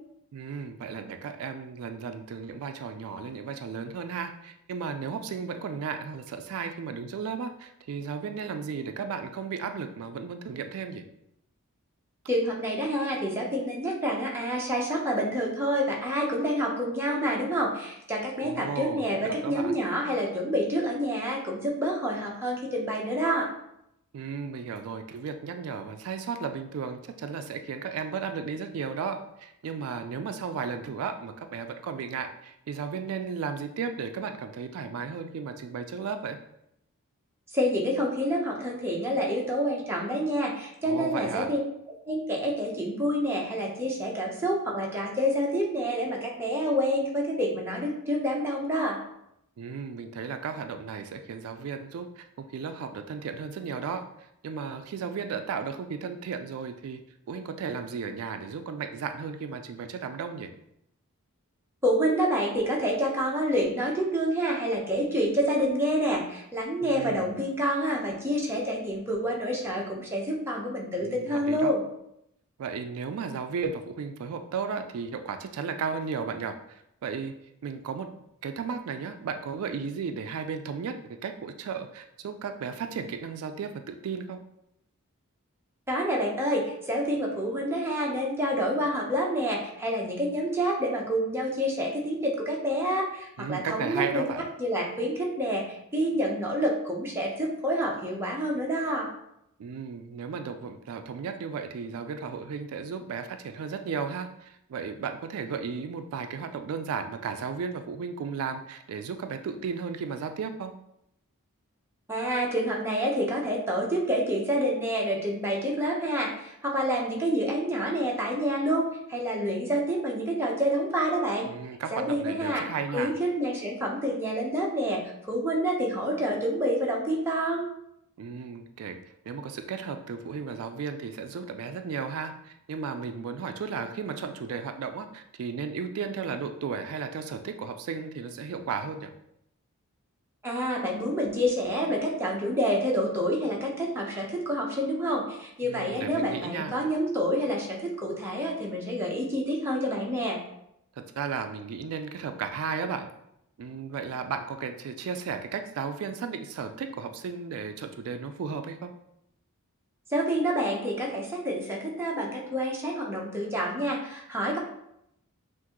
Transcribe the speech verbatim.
Ừm, vậy là để các em dần dần từ những vai trò nhỏ lên những vai trò lớn hơn ha. Nhưng mà nếu học sinh vẫn còn ngại hoặc là sợ sai khi mà đứng trước lớp á, thì giáo viên nên làm gì để các bạn không bị áp lực mà vẫn muốn thử nghiệm thêm nhỉ? Trường hợp này đó ha, thì giáo viên nên nhắc rằng á, à, sai sót là bình thường thôi và ai cũng đang học cùng nhau mà, đúng không? Cho các bé tập trước Ồ, nè với được các đó nhóm bạn. nhỏ hay là chuẩn bị trước ở nhà á, cũng giúp bớt hồi hộp hơn khi trình bày nữa đó. Ừm, mình hiểu rồi, cái việc nhắc nhở và sai sót là bình thường, chắc chắn là sẽ khiến các em bớt áp lực đi rất nhiều đó. Nhưng mà nếu mà sau vài lần thử á, mà các bé vẫn còn bị ngại, thì giáo viên nên làm gì tiếp để các bạn cảm thấy thoải mái hơn khi mà trình bày trước lớp vậy? Xây dựng cái không khí lớp học thân thiện á là yếu tố quan trọng đó nha, cho Ồ, nên vậy là giáo viên hả? xen kẽ kể chuyện vui nè, hay là chia sẻ cảm xúc hoặc là trò chơi giao tiếp nè, để mà các bé quen với cái việc mà nói đứng trước đám đông đó. Ừm, mình thấy là các hoạt động này sẽ khiến giáo viên giúp không khí lớp học được thân thiện hơn rất nhiều đó. Nhưng mà khi giáo viên đã tạo được không khí thân thiện rồi thì phụ huynh có thể làm gì ở nhà để giúp con mạnh dạn hơn khi mà trình bày trước đám đông nhỉ? Phụ huynh đó bạn thì có thể cho con á, luyện nói trước gương ha, hay là kể chuyện cho gia đình nghe nè, lắng nghe và động viên Ừm, con ha, và chia sẻ trải nghiệm vượt qua nỗi sợ cũng sẽ giúp con của mình tự tin ừm, hợp hơn lý luôn. đó. Vậy nếu mà giáo viên và phụ huynh phối hợp tốt á, thì hiệu quả chắc chắn là cao hơn nhiều bạn nhỉ? Vậy mình có một cái thắc mắc này nhá, bạn có gợi ý gì để hai bên thống nhất cái cách hỗ trợ giúp các bé phát triển kỹ năng giao tiếp và tự tin không? Có nè bạn ơi, giáo viên và phụ huynh đó ha, nên trao đổi qua họp lớp nè, hay là những cái nhóm chat để mà cùng nhau chia sẻ cái tiến trình của các bé á, hoặc Ừm, là cách này thống nhất hay đó nguyên tắc bạn. như là khuyến khích nè, ghi nhận nỗ lực cũng sẽ giúp phối hợp hiệu quả hơn nữa đó. Ừm, nếu mà được là thống nhất như vậy thì giáo viên và phụ huynh sẽ giúp bé phát triển hơn rất nhiều ha. Vậy bạn có thể gợi ý một vài cái hoạt động đơn giản mà cả giáo viên và phụ huynh cùng làm để giúp các bé tự tin hơn khi mà giao tiếp không? À, trường hợp này á, thì có thể tổ chức kể chuyện gia đình nè, rồi trình bày trước lớp ha, hoặc là làm những cái dự án nhỏ nè tại nhà luôn, hay là luyện giao tiếp bằng những cái trò chơi đóng vai đó bạn. Ừm, các Giáo hoạt động viên đó này đều rất ha, hay khuyến nha. khích mang sản phẩm từ nhà lên lớp nè, phụ huynh á, thì hỗ trợ chuẩn bị và động viên con. Ừm, kể nếu mà có sự kết hợp từ phụ huynh và giáo viên thì sẽ giúp các bé rất nhiều ha. Nhưng mà mình muốn hỏi chút là khi mà chọn chủ đề hoạt động á, thì nên ưu tiên theo là độ tuổi hay là theo sở thích của học sinh thì nó sẽ hiệu quả hơn nhỉ? À, bạn muốn mình chia sẻ về cách chọn chủ đề theo độ tuổi hay là cách thích hợp sở thích của học sinh, đúng không? Như vậy Ừm, á, để nếu mình bạn nghĩ bạn có nha. nhóm tuổi hay là sở thích cụ thể á, thì mình sẽ gợi ý chi tiết hơn cho bạn nè. Thật ra là mình nghĩ nên kết hợp cả hai á bạn. Ừm, vậy là bạn có cái chia chia sẻ cái cách giáo viên xác định sở thích của học sinh để chọn chủ đề nó phù hợp hay không? Giáo viên đó bạn thì có thể xác định sở thích á, bằng cách quan sát hoạt động tự chọn nha, hỏi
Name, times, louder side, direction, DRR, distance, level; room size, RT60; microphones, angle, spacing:
voice 1, 0.3-11.0 18.4-19.7 24.1-36.4 40.8-41.5 49.6-57.0 57.3-60.5 66.8-67.3 71.0-71.7 72.6-77.3 77.6-78.1 78.4-84.4 93.4-94.5 99.6-110.7 121.5-123.1 128.2-129.0 129.3-139.1 145.6-146.8 151.0-153.1 153.6-158.9, right 6 dB, 75° right, 7 dB, 0.3 m, -34 dB
voice 2, 12.3-23.5 37.5-41.6 42.1-49.0 61.8-71.8 85.9-99.1 112.1-121.5 121.9-122.6 122.9-127.7 140.4-150.4 160.1-164.6, equal, 10° right, -2 dB, 0.7 m, -28 dB
5.8 x 2.5 x 2.9 m, 0.78 s
head